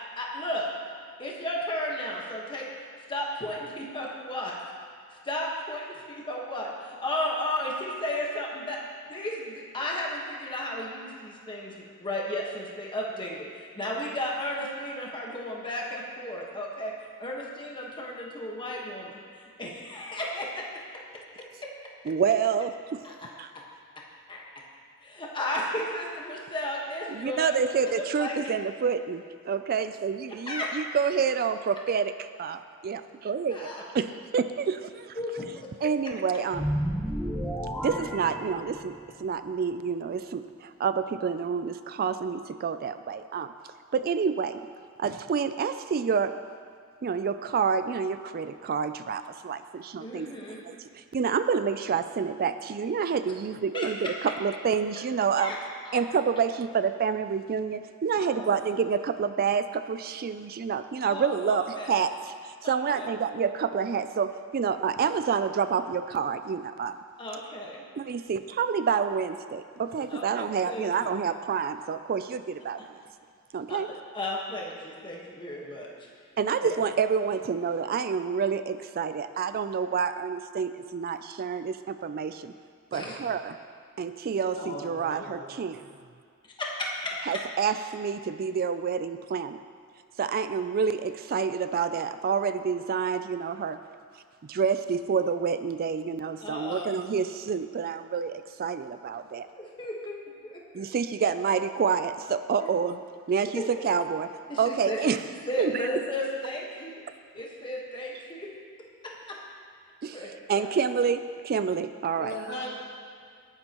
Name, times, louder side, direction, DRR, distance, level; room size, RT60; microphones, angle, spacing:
voice 1, 0.2-0.7 1.2-2.6 3.1-4.5 5.2-8.8 9.1-16.9 17.2-20.6 23.0-23.3 24.3-24.4 25.0-27.6 28.0-28.5 30.5-30.7 33.5-33.8 35.1-35.9 50.0-50.6 53.7-53.9 55.4-55.6 55.8-56.0 58.2-58.5 61.1-62.0 62.6-63.1 67.2-67.8 70.1-71.2 73.7-73.8 74.1-75.9 76.6-76.8 82.9-83.2 86.6-87.2 96.4-96.9 99.6-100.9 102.6-102.7 103.5-103.8 104.5-105.0 105.3-107.0 107.3-108.5 109.0-109.4 110.1-110.3 110.6-110.7, left 1 dB, 20° left, -3 dB, 1.4 m, -34 dB
voice 2, 22.1-23.0 23.4-23.5 27.1-32.1 32.4-35.2 35.8-36.7 37.8-43.5 43.9-44.6 45.0-46.4 47.0-50.3 50.6-55.5 55.9-67.0 68.0-73.0 73.5-73.9 76.4-82.5 82.9-83.6 84.0-85.8 87.3-89.6 90.2-93.8 94.5-99.5 100.7-103.0 103.3-104.3 104.6-105.2 105.6-105.7 110.0-110.2 110.5-112.4, right 6 dB, 45° right, 11 dB, 0.3 m, -28 dB
sound 1, 36.5-39.1, equal, 5° left, 1.0 m, -31 dB
voice 3, 84.5-85.5 112.2-112.7, left 1 dB, 50° left, -5 dB, 2.7 m, -37 dB
19.0 x 9.8 x 3.0 m, 2.2 s
head